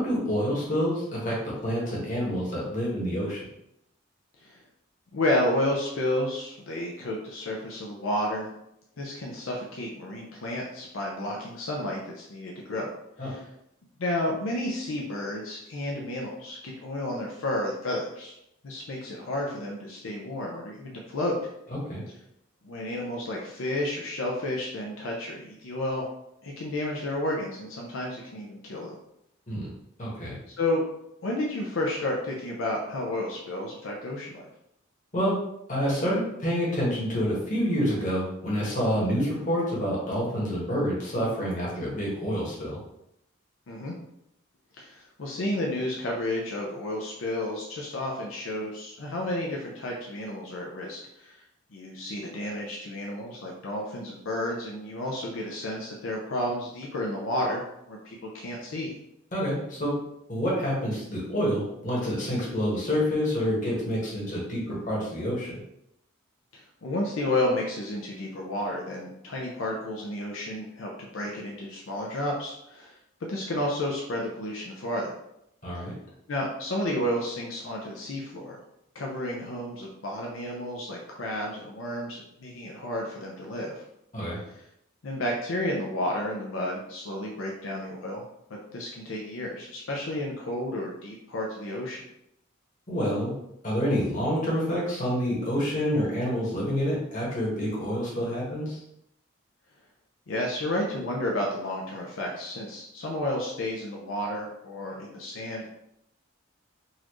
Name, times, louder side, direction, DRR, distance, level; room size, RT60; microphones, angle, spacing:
voice 1, 0.0-1.3 1.6-3.4 13.2-13.3 21.9-22.0 29.5-29.7 30.0-30.4 35.1-35.3 35.7-42.8 59.3-59.9 60.3-65.6 75.6-75.9 84.1-84.4 92.9-93.3 93.6-98.8, equal, 40° left, -5 dB, 1.2 m, -27 dB
voice 2, 5.1-8.5 9.0-12.9 13.2-13.4 14.0-18.4 18.6-21.4 22.6-26.1 26.4-29.0 30.5-30.8 31.2-34.4 43.7-44.0 44.8-51.4 51.7-59.0 66.5-75.1 75.7-75.9 76.3-78.6 78.9-83.8 84.5-84.6 85.0-88.2 88.5-92.0 100.3-105.7, left 1 dB, 75° left, -1 dB, 0.5 m, -31 dB
4.0 x 2.5 x 3.0 m, 0.79 s
head